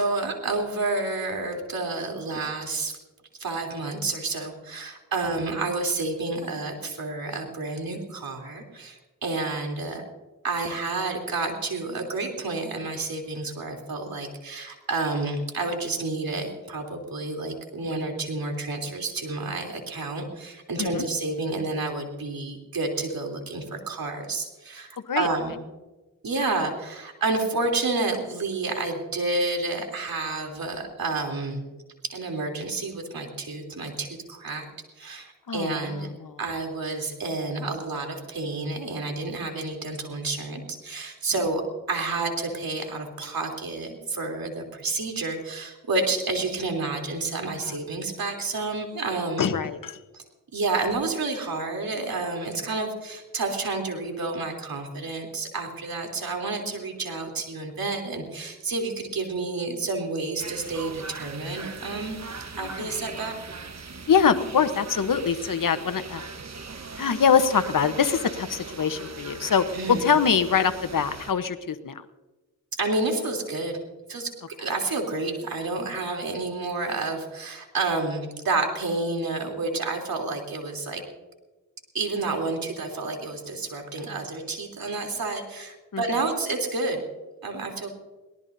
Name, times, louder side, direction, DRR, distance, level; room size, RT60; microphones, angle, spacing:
voice 1, 0.0-2.9 3.4-10.0 10.4-25.6 26.2-31.6 32.1-34.7 35.0-36.1 36.4-41.6 41.9-49.4 50.1-50.2 50.5-62.2 62.6-63.4 69.7-70.0 72.7-73.8 74.1-81.0 81.9-87.0 87.4-87.9, right 3 dB, 70° right, 3 dB, 3.5 m, -30 dB
voice 2, 35.5-36.4 47.6-47.8 49.4-50.0 62.6-63.0 64.1-66.2 67.0-72.0 85.9-86.0, left 6 dB, 60° left, 11 dB, 1.1 m, -24 dB
sound 1, 60.4-71.3, right 4 dB, 45° right, 1.3 m, -40 dB
23.0 x 18.5 x 2.7 m, 1.2 s
cardioid pair, 45°, 36 cm